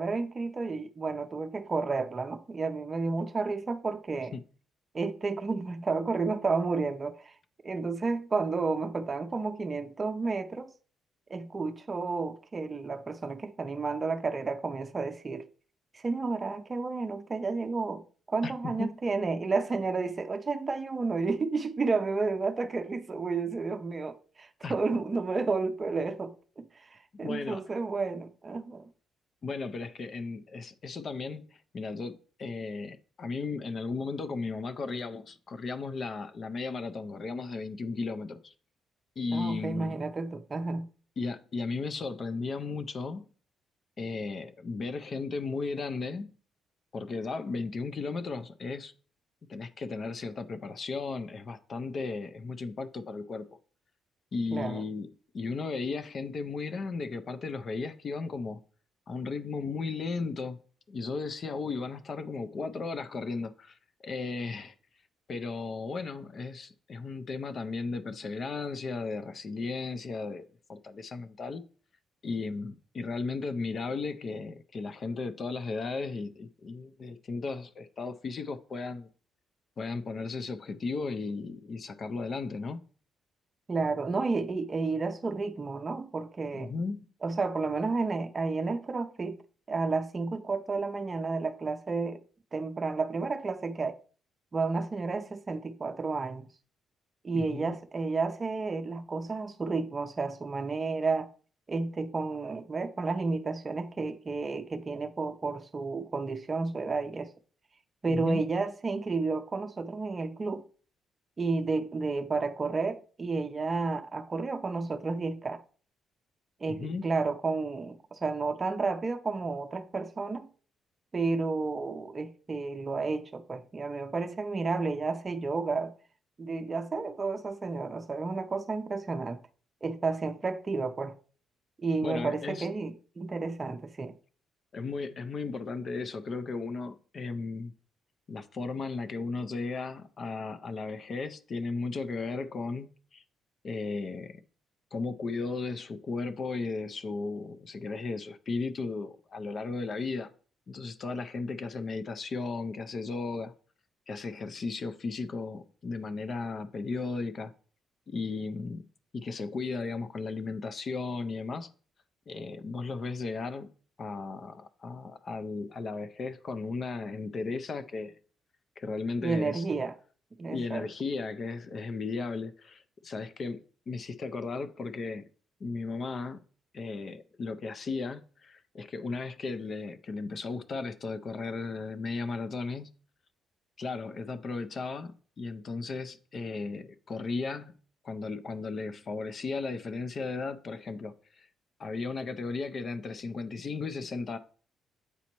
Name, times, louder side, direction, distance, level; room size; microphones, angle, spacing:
voice 1, 0.0-4.3 4.9-7.3 7.6-10.7 11.3-15.4 15.9-18.0 18.3-28.9 39.3-40.9 54.5-54.8 83.7-86.7 87.2-89.4 89.7-92.2 92.5-94.0 94.5-96.5 97.2-101.3 101.7-107.3 108.0-110.6 111.4-115.6 116.6-120.5 121.1-125.9 126.4-129.4 129.8-131.1 131.8-134.1 169.2-169.9 170.4-170.9, right 4 dB, 30° right, 0.5 m, -31 dB
voice 2, 18.4-18.9 24.6-24.8 27.1-27.6 29.4-38.5 39.2-40.0 41.2-43.3 44.0-46.3 46.9-48.9 49.5-53.5 54.3-58.6 59.1-60.6 60.9-64.7 65.3-70.4 70.7-71.6 72.2-79.1 79.8-82.8 86.5-87.1 97.3-97.8 108.1-108.4 116.7-117.0 132.0-132.7 134.7-137.7 138.3-143.2 143.6-144.4 144.9-150.3 150.7-153.5 154.1-157.5 158.1-158.8 159.1-161.7 162.3-163.7 164.0-168.1 168.8-169.6 170.5-175.3 175.6-176.4 176.7-182.9 183.8-187.7 188.0-191.5 191.8-194.4, left 4 dB, 45° left, 0.5 m, -35 dB
8.2 x 4.1 x 3.0 m
cardioid pair, 90°, 0 cm